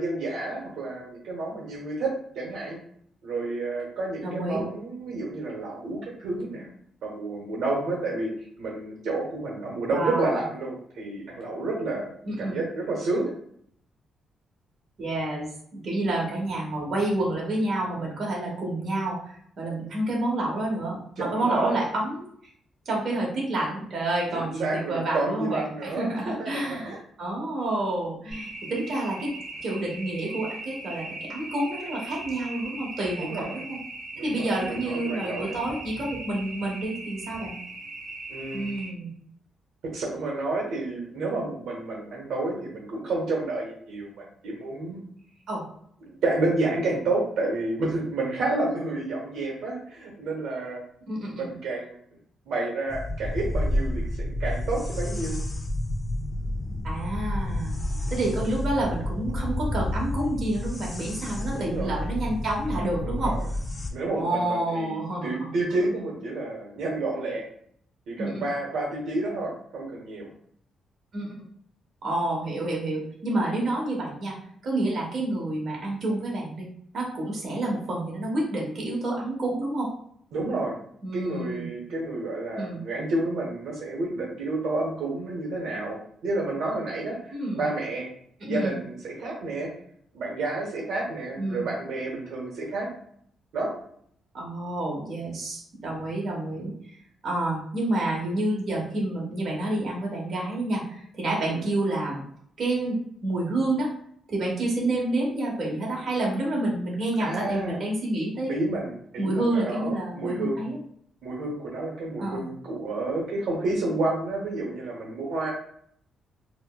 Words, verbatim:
dân dã hoặc là những cái món mà nhiều người thích chẳng hạn. Rồi uh, có những Đồng cái ý. món ví dụ như là lẩu các thứ nè, vào mùa mùa đông á, tại vì mình chỗ của mình ở mùa đông rất là Wow. lạnh luôn, thì ăn lẩu rất là cảm giác rất là sướng. Yes, kiểu như là cả nhà ngồi quay quần lại với nhau mà mình có thể là cùng nhau gọi là mình ăn cái món lẩu đó nữa. Mà cái Chuẩn món lẩu đó rồi, lại ấm trong cái thời tiết lạnh. Trời ơi, còn chính gì tuyệt xác vời rồi, bằng đúng còn gì không bạn? bằng nữa. Ồ, thì tính ra là cái chữ định nghĩa của cái gọi là cái ấm cúng nó rất là khác nhau luôn, đúng không? Tùy Đúng hoàn cảnh rồi, đúng không? Thế thì bây đúng giờ rồi, là kiểu đúng như rồi, quan là bữa trọng. tối chỉ có một mình mình đi thì sao bạn? Ừm, Ừm, Thực sự mà nói thì nếu mà một mình mình ăn tối thì mình cũng không trông đợi gì nhiều, mình chỉ muốn Ồ, càng đơn giản càng tốt, tại vì mình mình khá là người dọn dẹp á, nên là ừ, ừ, mình ừ. càng bày ra càng ít bao nhiêu thì sẽ càng tốt cho bấy nhiêu. À, thế thì có lúc đó là mình cũng không có cần ấm cúng chi nữa đúng không bạn? Miễn sao nó Đúng tiện rồi, lợi, nó nhanh chóng là được đúng đúng không? rồi. Nếu mà một mình mình thì tiêu, Ồ, tiêu chí của mình chỉ là nhanh gọn lẹ, chỉ ừ, cần ừ. ba ba tiêu chí đó thôi, không cần nhiều. Ừ. Ồ, hiểu hiểu hiểu. Nhưng mà nếu nói như vậy nha, có nghĩa là cái người mà ăn chung với bạn đi, nó cũng sẽ là một phần gì đó nó quyết định cái yếu tố ấm cúng đúng không? Đúng rồi, cái người Ừm, cái người gọi là ừm, người ăn chung với mình nó sẽ quyết định cái yếu tố ấm cúng nó như thế nào. Như là mình nói hồi nãy đó, ba ừm, mẹ, gia ừm, đình sẽ khác nè, bạn gái sẽ khác nè, rồi ừm. bạn bè bình thường sẽ khác. Đó, Oh yes, đồng ý đồng ý. Ờ, nhưng mà hình như giờ khi mà như bạn nói đi ăn với bạn gái đó nha, thì nãy bạn ừ. kêu là cái mùi hương đó, thì bạn kêu sẽ nêm nếm gia vị hả ta? Hay là lúc đó mình mình nghe nhầm ta? Tại vì mình À, đang suy nghĩ tới ý mình ý mùi mình hương ở là kiểu như đó, là mùi mùi hương ấy hương á. mùi hương của nó là cái mùi Ờ. hương của cái không khí xung quanh đó. Ví dụ như là mình mua hoa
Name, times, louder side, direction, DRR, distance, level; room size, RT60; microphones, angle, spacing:
voice 1, 0.0-2.8 3.2-6.7 7.0-8.3 8.6-12.1 12.4-13.3 21.2-21.8 24.3-27.0 33.1-33.6 34.1-35.6 38.3-38.7 39.8-45.0 46.0-50.8 51.3-52.0 52.5-55.4 61.5-62.0 63.0-63.4 63.9-67.4 68.1-70.3 80.3-80.8 81.1-88.1 88.4-89.7 90.1-92.9 93.5-93.7 101.4-101.7 107.2-107.8 108.5-110.6 111.2-115.5, right 2 dB, 80° right, -1 dB, 0.9 m, -30 dB
voice 2, 4.2-4.6 9.9-10.4 12.2-12.6 15.0-15.5 15.8-22.3 22.8-29.3 29.6-33.8 34.2-37.6 38.5-39.1 45.5-45.6 51.1-51.5 56.8-57.7 58.1-63.3 64.1-65.5 68.2-68.5 71.1-71.4 72.0-74.3 74.6-76.7 76.9-79.9 81.0-81.6 82.6-82.8 87.3-87.7 88.5-88.7 91.4-91.6 94.3-97.0 97.2-102.2 102.6-103.9 104.3-108.5 109.2-110.8 112.2-112.4, right 1 dB, 50° right, -3 dB, 1.1 m, -29 dB
sound 1, 28.3-38.9, right 2 dB, 35° right, 1.3 m, -39 dB
sound 2, 52.9-63.9, left 1 dB, 15° left, 0.4 m, -30 dB
4.2 x 2.0 x 2.3 m, 0.65 s
cardioid pair, 140°, 0 cm